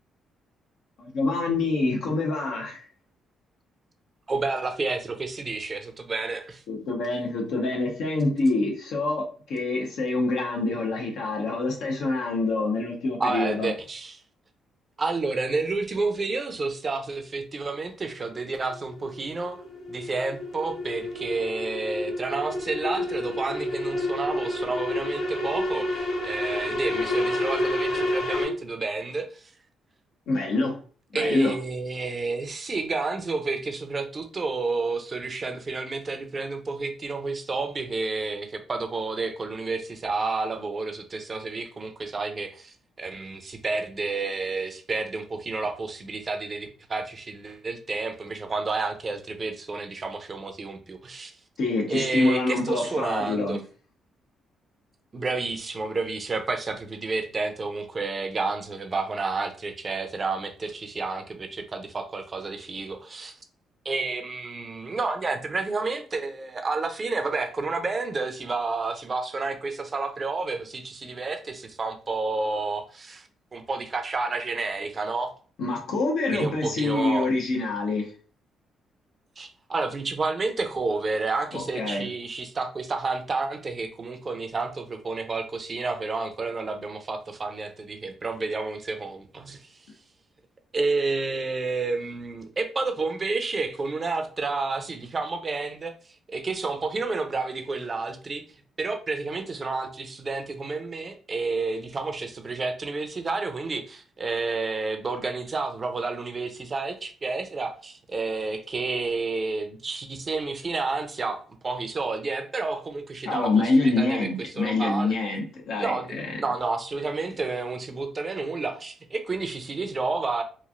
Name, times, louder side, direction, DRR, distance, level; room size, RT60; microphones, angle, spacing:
voice 1, 1.0-2.8 6.7-13.7 30.3-30.8 31.1-31.6 51.6-53.6 75.6-78.1 81.5-82.1 113.2-116.4, left 3 dB, 80° left, 0 dB, 0.8 m, -26 dB
voice 2, 4.3-6.6 13.2-14.2 15.0-19.6 19.9-29.5 31.1-51.3 51.9-53.6 55.1-63.4 63.8-75.3 76.3-77.3 79.4-89.8 90.7-95.9 96.3-98.4 98.8-115.1 115.8-120.4, right 3 dB, 35° right, 7 dB, 0.5 m, -30 dB
sound 1, 17.9-28.4, left 1 dB, 50° left, 1.5 m, -30 dB
3.0 x 2.5 x 2.5 m, 0.40 s
cardioid pair, 90°, 0 cm